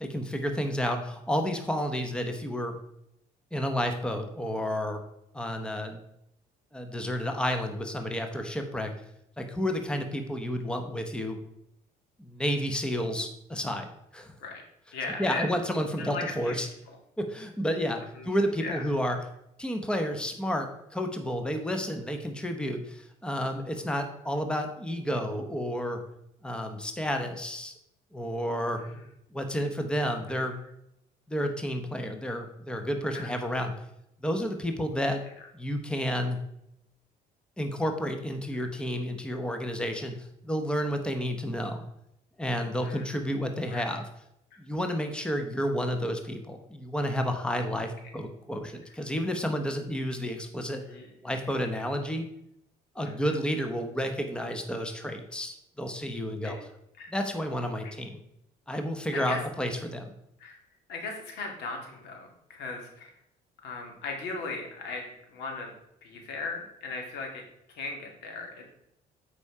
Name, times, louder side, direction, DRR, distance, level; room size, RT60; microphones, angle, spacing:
voice 1, 0.0-2.7 3.5-5.0 5.3-6.0 6.7-8.9 9.4-11.4 12.2-14.3 15.2-16.7 17.2-19.2 19.6-26.0 26.4-27.7 28.1-28.8 29.3-30.6 31.3-33.7 34.2-35.2 35.5-36.4 37.6-41.9 42.4-44.0 44.6-50.8 51.2-52.3 52.9-56.6 57.1-58.2 58.7-60.1, equal, 5° left, 5 dB, 1.0 m, -31 dB
voice 2, 14.9-15.5 16.0-16.6 16.9-17.0 18.0-18.3 18.6-18.8 28.8-29.1 30.5-30.6 33.1-33.3 38.5-38.6 42.6-43.1 43.7-43.9 44.5-44.6 48.9-49.0 50.8-51.1 51.4-51.5 53.0-53.4 56.4-56.6 57.0-57.1 57.8-57.9 59.1-59.4 60.4-60.6 60.9-63.1 63.6-65.7 66.0-67.4 67.7-68.7, left 3 dB, 85° left, 2 dB, 2.1 m, -38 dB
8.1 x 4.9 x 4.7 m, 0.78 s
cardioid pair, 110°, 17 cm